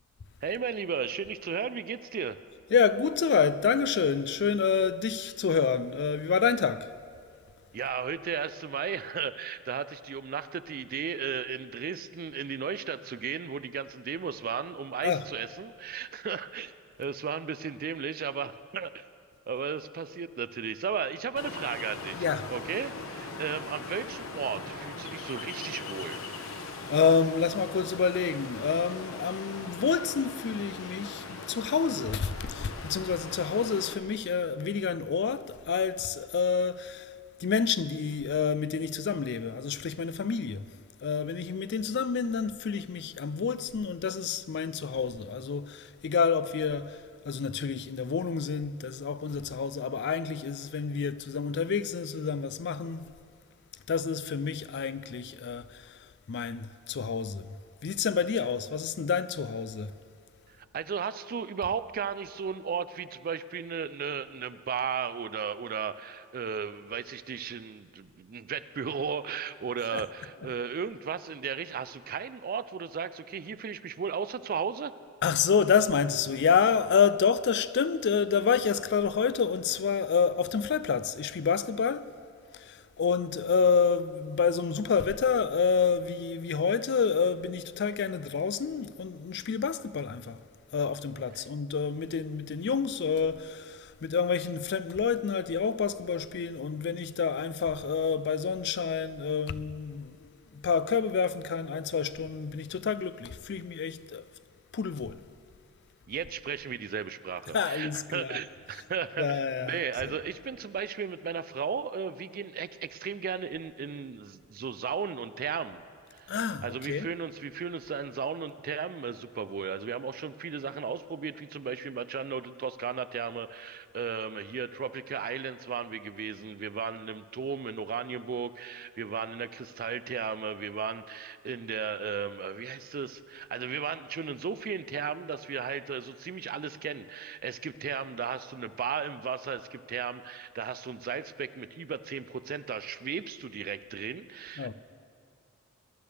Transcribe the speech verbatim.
Hey mein Lieber, schön dich zu hören. Wie geht's dir? Ja, gut soweit. Dankeschön. Schön, äh, dich zu hören. Äh, wie war dein Tag? Ja, heute der erste Mai. Da hatte ich die umnachtete Idee, äh, in Dresden in die Neustadt zu gehen, wo die ganzen Demos waren, um Eis zu Ah, essen. Es war ein bisschen dämlich, aber, aber es passiert natürlich. Sag mal, ich habe eine Frage an dich, ja. okay? Ähm, an welchem Ort fühlst du dich so richtig wohl? Ähm, lass mal kurz überlegen. Ähm, am wohlsten fühle ich mich zu Hause. Beziehungsweise zu Hause ist für mich äh, weniger ein Ort als äh, die Menschen, die, äh, mit denen ich zusammenlebe. Also sprich meine Familie. Äh, wenn ich mit denen zusammen bin, dann fühle ich mich am wohlsten und das ist mein Zuhause. Also egal, ob wir also natürlich in der Wohnung sind, das ist auch unser Zuhause, aber eigentlich ist es, wenn wir zusammen unterwegs sind, zusammen was machen, das ist für mich eigentlich äh, mein Zuhause. Wie sieht es denn bei dir aus? Was ist denn dein Zuhause? Also hast du überhaupt gar nicht so einen Ort wie zum Beispiel eine, eine, eine Bar oder, oder äh, weiß ich nicht, ein, ein Wettbüro oder äh, irgendwas in der Richtung? Hast du keinen Ort, wo du sagst, okay, hier fühle ich mich wohl, außer zu Hause? Ach so, das meintest du. Ja, äh, doch, das stimmt. Äh, da war ich erst gerade heute und zwar äh, auf dem Freiplatz. Ich spiele Basketball und äh, bei so einem super Wetter äh, wie, wie heute äh, bin ich total gerne draußen und spiele Basketball einfach äh, auf dem Platz. Und äh, mit den, mit den Jungs, äh, mit irgendwelchen fremden Leuten halt, die auch Basketball spielen. Und wenn ich da einfach äh, bei Sonnenschein ähm, ein paar Körbe werfen kann, ein, zwei Stunden, bin ich total glücklich. Fühle ich mich echt äh, pudelwohl. Jetzt sprechen wir dieselbe Sprache. Alles klar. Ja, ja, Nee, also ich bin zum Beispiel mit meiner Frau, äh, wir gehen ex extrem gerne in, in so Saunen und Thermen. Ah, Also wir okay. fühlen uns, wir fühlen uns da in Saunen und Thermen äh, super wohl. Also wir haben auch schon viele Sachen ausprobiert, wie zum Beispiel Baciano, die Toskana-Therme, ähm, hier Tropical Islands waren wir gewesen, wir waren im Turm in Oranienburg, wir waren in der Kristalltherme, wir waren in der, ähm, wie heißt es? Also wir waren schon in so vielen Thermen, dass wir halt äh, so ziemlich alles kennen. Es gibt Thermen, da hast du eine Bar im Wasser, es gibt Thermen, da hast du ein Salzbecken mit über zehn Prozent, da schwebst du direkt drin. Ja.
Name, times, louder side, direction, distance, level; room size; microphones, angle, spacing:
voice 1, 0.4-2.4 7.7-16.7 17.0-19.0 19.5-26.2 60.6-74.9 106.1-109.3 109.6-115.8 116.1-144.7, right 6 dB, 45° right, 0.4 m, -35 dB
voice 2, 2.7-6.9 15.0-15.2 22.1-22.5 26.9-37.1 37.4-40.7 41.0-47.0 47.3-53.1 53.9-56.0 56.3-57.5 57.8-59.9 69.9-70.0 70.4-70.5 75.2-82.1 82.6-90.4 90.7-100.2 100.5-104.2 104.7-105.2 107.5-108.8 109.2-110.2 116.3-117.1 144.6-144.7, left 6 dB, 55° left, 0.4 m, -28 dB
Ocean, 21.4-33.9, left 3 dB, 90° left, 1.1 m, -40 dB
22.5 x 12.0 x 3.4 m
head